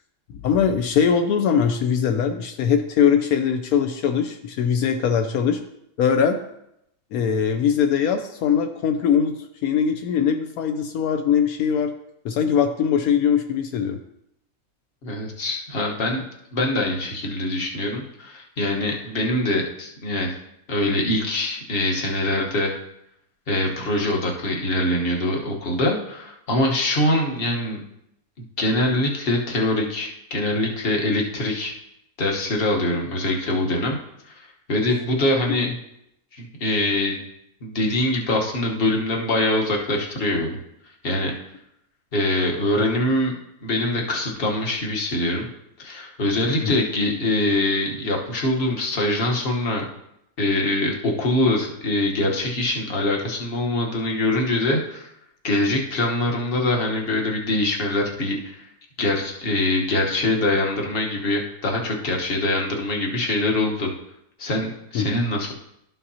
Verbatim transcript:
Ama şey olduğu zaman, işte, vizeler, işte, hep teorik şeyleri çalış, çalış, işte, vizeye kadar çalış, öğren, eee, vizede yaz, sonra komple unut şeyine geçince ne bir faydası var ne bir şeyi var ve sanki vaktim boşa gidiyormuş gibi hissediyorum. Evet. Ha, ben ben de aynı şekilde düşünüyorum. Yani benim de yani öyle ilk e, senelerde e, proje odaklı ilerleniyordu okulda. Ama şu an yani genellikle teorik, genellikle elektrik dersleri alıyorum özellikle bu dönem. Ve de bu da hani e, dediğin gibi aslında bölümden bayağı uzaklaştırıyor beni. Yani e, öğrenimim benim de kısıtlanmış gibi hissediyorum. Özellikle ge- e, yapmış olduğum stajdan sonra e, okulla e, gerçek işin alakasının olmadığını görünce de gelecek planlarımda da hani böyle bir değişmeler, bir ger e, gerçeğe dayandırma gibi, daha çok gerçeğe dayandırma gibi şeyler oldu. Sen Hı hı. senin nasıl?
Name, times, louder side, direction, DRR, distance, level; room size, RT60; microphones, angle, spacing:
voice 1, 0.4-5.6 6.0-6.4 7.1-9.3 9.6-11.9 12.2-14.0 35.6-35.7 46.6-46.7 64.9-65.2, left 7 dB, 80° left, 6 dB, 1.1 m, -21 dB
voice 2, 15.0-16.2 16.5-20.4 20.7-22.7 23.5-27.8 28.6-31.7 32.2-34.0 34.3-34.4 34.7-35.7 36.3-37.2 37.6-40.6 41.0-41.3 42.1-45.5 45.8-49.8 50.4-55.1 55.4-58.6 59.0-63.9 64.4-65.5, left 1 dB, 40° left, 0 dB, 1.3 m, -23 dB
12.5 x 5.8 x 2.8 m, 0.79 s
omnidirectional pair, 1.6 m